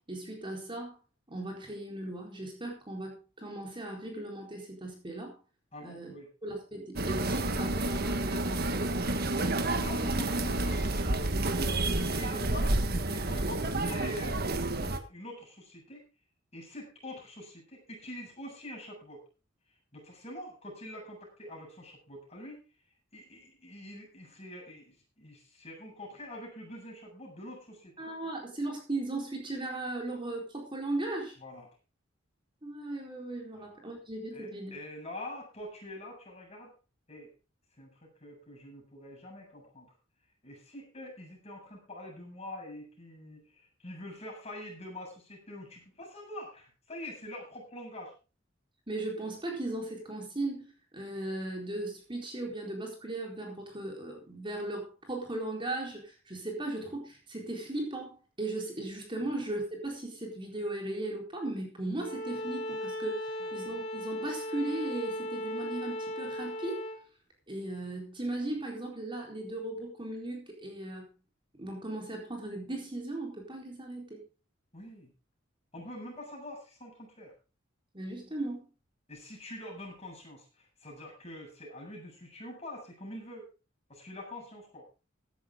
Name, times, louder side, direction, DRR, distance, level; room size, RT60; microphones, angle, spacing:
voice 1, 0.1-1.0 1.3-5.4 5.8-6.1 6.4-8.9 28.0-31.4 32.6-34.7 48.9-50.7 50.9-66.8 67.5-71.1 71.5-74.2 77.9-78.7, right 2 dB, 25° right, 0 dB, 4.2 m, -37 dB
voice 2, 5.7-6.3 9.4-11.7 12.1-14.4 14.9-16.1 16.5-19.2 19.9-22.6 23.1-27.9 31.4-31.7 33.5-33.7 34.3-36.7 37.1-37.3 37.8-39.9 40.4-48.1 63.4-63.5 74.7-75.1 75.7-77.3 79.1-83.5 83.9-84.9, left 1 dB, 35° left, 0 dB, 7.6 m, -45 dB
sound 1, 7.0-15.0, right 2 dB, 50° right, 1.6 m, -30 dB
Bowed string instrument, 62.0-67.0, equal, 60° left, 2.9 m, -37 dB
16.5 x 11.0 x 3.8 m, 0.32 s
head